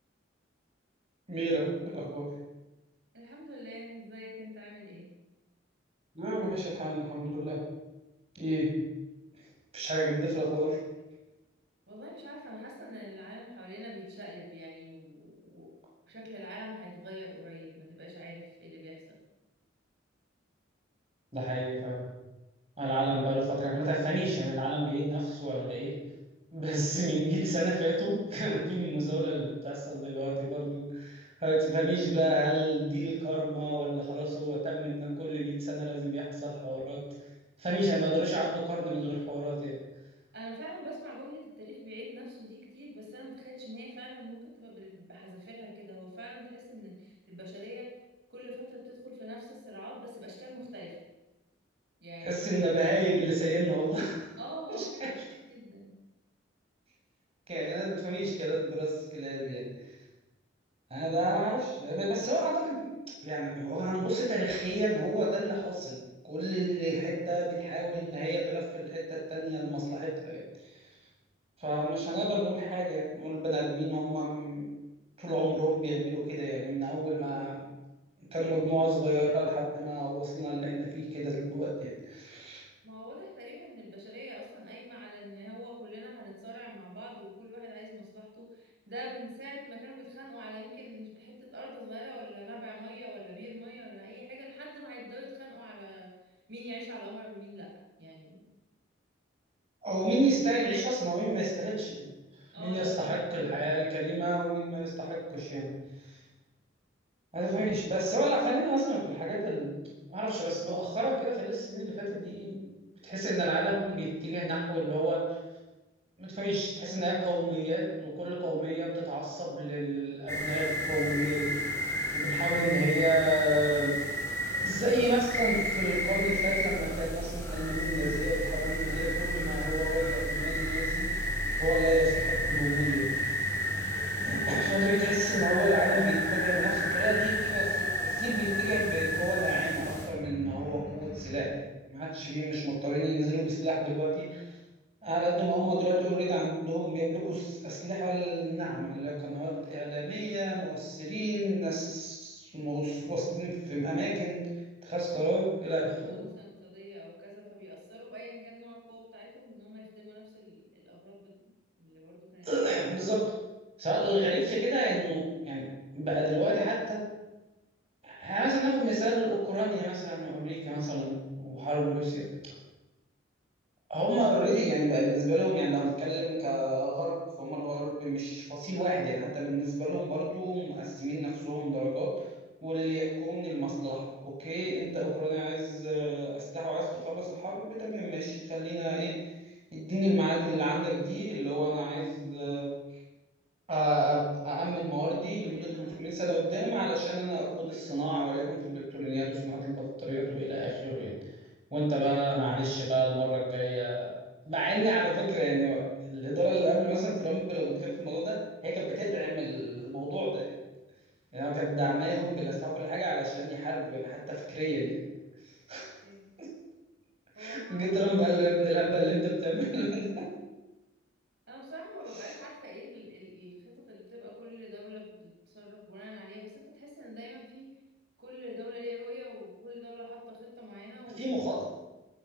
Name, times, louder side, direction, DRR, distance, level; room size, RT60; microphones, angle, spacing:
voice 1, 1.3-2.3 6.1-7.6 8.3-8.9 9.7-10.8 21.3-22.1 22.8-25.9 26.5-37.0 37.6-39.8 52.2-54.3 54.8-55.1 57.5-59.7 60.9-62.9 63.2-70.4 71.6-74.7 75.2-77.7 78.2-82.6 99.8-102.1 102.6-105.8 106.1-106.2 107.3-109.8 110.1-112.7 113.0-115.4 116.2-121.6 122.1-124.0 124.5-131.1 131.6-133.1 134.2-144.5 145.0-154.5 154.8-156.2 162.4-163.4 163.8-167.0 168.0-172.3 173.9-182.3 182.6-189.2 189.7-192.7 193.7-201.2 201.7-204.2 204.4-210.5 211.3-215.0 215.7-215.9 216.4-216.5 217.4-220.3 231.2-231.7, right 1 dB, 35° right, -3 dB, 8.0 m, -30 dB
voice 2, 3.1-5.1 11.9-15.7 16.1-19.0 40.3-47.9 48.3-51.0 52.0-52.4 54.4-55.9 82.8-96.1 96.5-97.7 98.0-98.4 102.5-103.7 134.3-134.4 152.7-153.1 155.8-161.5 161.8-162.5 195.0-196.2 197.7-198.1 216.0-216.3 217.4-217.9 221.5-227.7 228.2-231.3, equal, 60° right, -1 dB, 7.9 m, -45 dB
sound 1, 120.3-140.1, equal, 15° left, 7.5 m, -32 dB
sound 2, 125.3-141.4, equal, 55° left, 7.0 m, -39 dB
19.5 x 19.0 x 7.3 m, 1.0 s
head